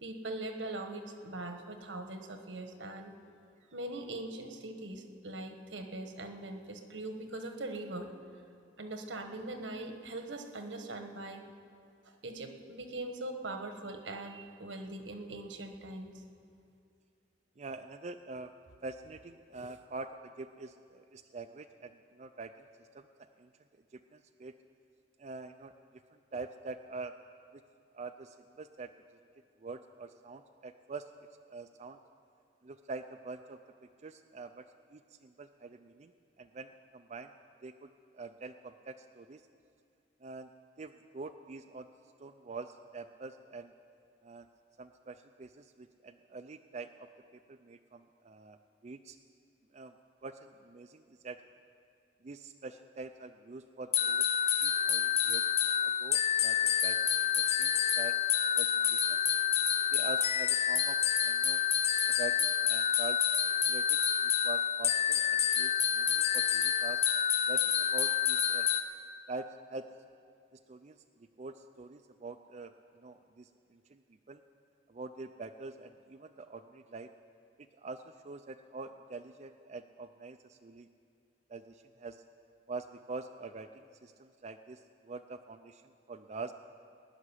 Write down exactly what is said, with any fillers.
People lived along its banks for thousands of years, and many ancient cities like Thebes and Memphis grew because of the river. Understanding the Nile helps us understand why Egypt became so powerful and wealthy in ancient times. Yeah, another uh, fascinating uh, part of Egypt is uh, its language and you know writing systems. The ancient Egyptians create uh, you know different types that are which are the symbols that represented words or sounds. At first, it uh, sounds looks like a bunch of the pictures, uh, but each symbol had a meaning, and when combined, they could uh, tell complex stories. Uh, they wrote these on stone walls, temples, and uh, some special places, which an early type of the paper made from uh, reeds. Uh, what's amazing is that these special types are used for over three thousand years ago. Imagine writing in the same style for generations. They also had a form of uh, you know, writing uh, called cletics, which was faster and used mainly for daily tasks. Learning about these uh, types helps historians record stories about uh, you know these ancient people, about their battles and even the ordinary life. It also shows that how intelligent and organized the civilization has was because uh, writing systems like this were the foundation for laws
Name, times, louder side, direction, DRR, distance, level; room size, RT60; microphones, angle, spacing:
voice 1, 0.0-3.1 3.7-8.1 8.8-11.4 12.2-16.2, right 2 dB, 80° right, 6 dB, 1.4 m, -41 dB
voice 2, 17.6-18.5 18.8-22.5 22.9-23.1 23.4-23.5 24.1-24.5 25.2-25.7 26.1-27.1 27.9-28.9 29.6-31.0 31.5-32.0 32.6-33.6 34.0-34.6 34.9-36.1 36.4-37.3 37.6-37.9 38.1-39.4 40.2-40.5 40.8-41.9 42.2-43.7 44.2-44.5 44.8-47.1 47.5-48.6 48.8-49.2 49.7-49.9 50.2-51.4 52.2-54.2 54.6-58.2 58.6-59.2 59.9-61.6 62.2-63.2 63.7-64.0 64.2-67.0 67.5-68.7 69.3-69.8 70.7-71.0 71.4-74.0 74.3-74.4 74.9-77.1 77.8-80.9 81.5-82.2 82.7-86.5, right 3 dB, 40° right, 6 dB, 0.4 m, -45 dB
sound 1, 53.9-68.8, left 8 dB, 35° left, 0.8 m, -28 dB
19.5 x 6.6 x 9.9 m, 2.4 s
head